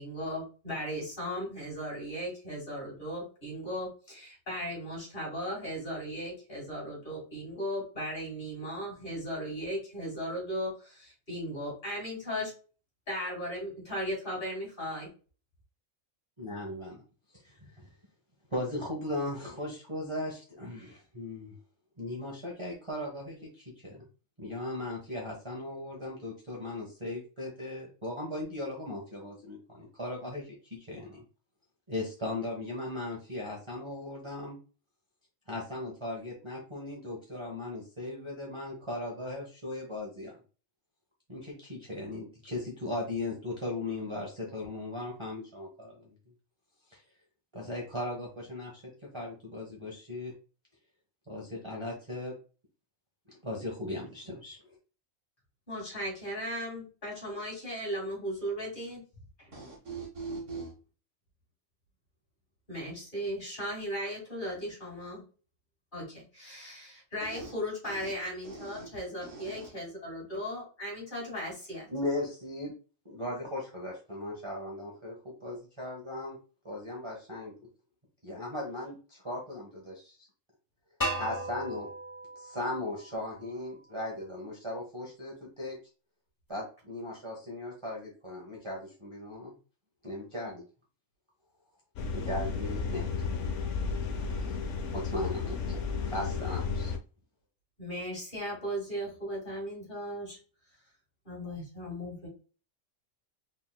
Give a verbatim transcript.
بینگو. برای سام هزار و یک هزار و دو بینگو. برای مجتبی هزار و یک هزار و دو بینگو. برای نیما هزار و یک هزار و دو بینگو. امین تاج درباره تارگت کاور میخوای؟ نه من بازی خوب بودم، خوش گذشت. نیما شا که کاراگاهه که کیکه، میگم من منفی حسن رو آوردم، دکتر منو سیو بده. واقعا با این دیالوگا مافیا بازی میکنی. کاراگاهه که کیکه، یعنی استاندارد میگه من منفی حسن رو آوردم، حسن رو تارگت نکنی، دکترم منو سیو بده، من کاراگاه شوی بازیم. این که کیکه، یعنی کسی تو آدینس دو تا روم اینور سه تا روم اونور فهمید شما کاراگاهی. پس اگه کاراگاه باشه نقشت که فردا تو بازی باشی بازی غلطه. بازی خوبی هم داشته باشی. متشکرم. بچه همایی که اعلام حضور بدین. مرسی. شاهی رأی تو دادی شما؟ اوکی. رأی خروج برای امین تاج هزار و یک هزار و دو. امین تاج وصیت. مرسی. بازی خوش گذشت به من، شهروندم خیلی خوب بازی کردم، بازی هم قشنگ بود. دیگه احمد من چیکار کنم داداش؟ حسن و سم و شاهین رای دادن، مجتبی فوش داده تو دک، بعد نیما شاه سینیور رو تارگت کنم. میکردیشون بیرون؟ نمیکردی که میکردی؟ نمیکردی. مطمئنم نمیکردی. خسته نباشی. مرسی از بازی خوبت امین تاج. من با احترام موو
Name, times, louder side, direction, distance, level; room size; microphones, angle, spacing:
voice 1, 0.0-12.5 13.1-15.1 55.7-59.0 59.4-59.5 62.7-65.2 65.9-71.9 97.8-100.4 101.2-102.3, equal, 40° left, 2.4 m, -37 dB
voice 2, 16.4-17.0 17.3-17.9 18.5-21.5 22.0-24.0 24.4-31.2 31.9-34.6 35.5-40.3 41.3-46.1 46.9-47.0 47.5-48.7 49.1-50.3 51.3-52.3 53.3-54.6 71.9-72.7 73.0-76.4 76.6-77.7 78.2-80.2 81.1-81.9 82.3-85.8 86.5-89.6 90.0-90.6 92.1-93.3 94.3-94.7 94.9-96.9, left 1 dB, 25° right, 1.2 m, -38 dB
voice 3, 59.5-60.7 67.3-67.5 67.9-68.1 68.4-68.9 69.2-69.7, right 4 dB, 65° right, 1.8 m, -41 dB
sound 1, 81.0-83.9, right 1 dB, 15° left, 0.9 m, -37 dB
sound 2, 92.0-97.0, left 5 dB, 70° left, 0.9 m, -33 dB
4.0 x 4.0 x 2.2 m
omnidirectional pair, 1.4 m